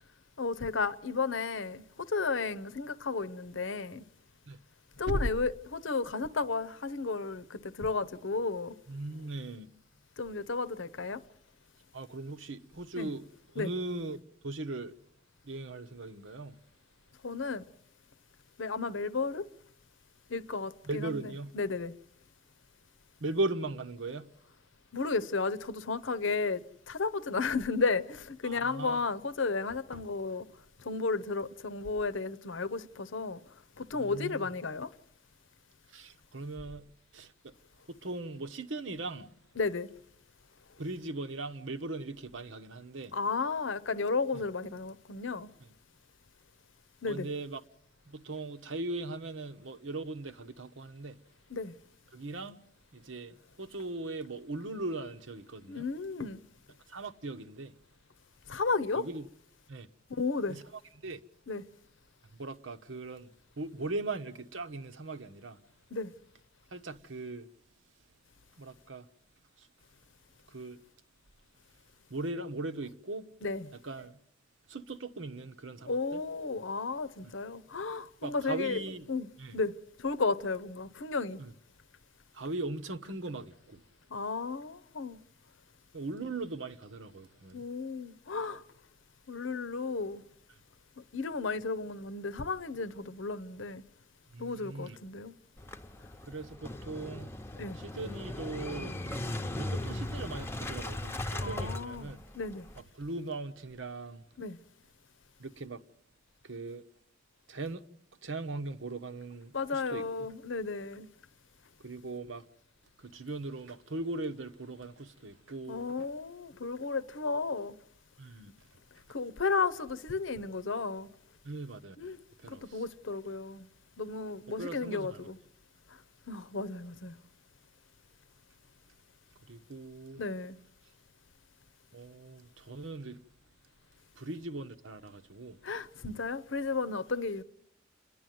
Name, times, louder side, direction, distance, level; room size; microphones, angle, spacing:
voice 1, 0.4-4.0 5.0-8.7 10.2-11.2 13.0-13.1 13.6-13.7 17.2-17.6 18.6-19.5 20.3-21.9 24.9-30.5 30.8-33.4 33.8-34.9 39.6-39.9 43.1-45.5 47.0-47.3 51.5-51.7 55.7-56.4 58.5-59.0 60.1-60.6 61.5-61.6 65.9-66.1 73.4-73.7 75.9-78.8 79.1-79.3 79.5-79.7 80.0-81.4 84.1-85.2 87.5-88.6 89.3-90.2 91.1-93.8 94.4-95.4 97.6-97.8 101.4-102.7 104.4-104.6 109.5-111.1 115.7-117.8 119.1-121.1 122.0-122.2 122.5-123.7 124.0-125.4 126.3-127.2 130.2-130.6 135.6-137.4, left 4 dB, 80° left, 0.9 m, -33 dB
voice 2, 8.9-9.7 11.9-13.3 13.5-14.9 15.4-16.6 20.8-21.5 23.2-24.3 28.4-29.0 29.9-30.0 33.9-34.5 35.9-37.5 37.9-39.3 40.8-43.2 44.3-44.4 45.6-45.7 47.1-47.6 48.1-51.2 52.1-52.6 52.9-55.9 56.9-57.8 58.9-59.2 59.7-59.9 60.5-60.6 61.0-61.2 62.3-65.6 66.7-67.5 68.6-69.1 69.6-69.7 70.5-70.8 72.1-73.3 73.7-74.2 74.7-76.2 77.2-77.3 78.2-79.1 79.4-79.6 81.4-81.5 82.3-83.8 85.9-87.6 94.3-95.0 96.3-97.4 97.7-99.0 99.6-102.2 102.7-104.2 105.4-105.8 106.4-106.8 107.5-107.8 108.2-110.3 111.8-112.4 113.0-116.0 118.2-118.5 121.4-122.0 122.4-122.8 124.5-125.2 129.5-130.2 131.9-133.2 134.2-135.6, right 2 dB, 85° right, 1.1 m, -39 dB
Motorcycle / Engine starting, 95.6-102.8, left 1 dB, 15° left, 0.8 m, -38 dB
29.0 x 11.0 x 9.3 m
head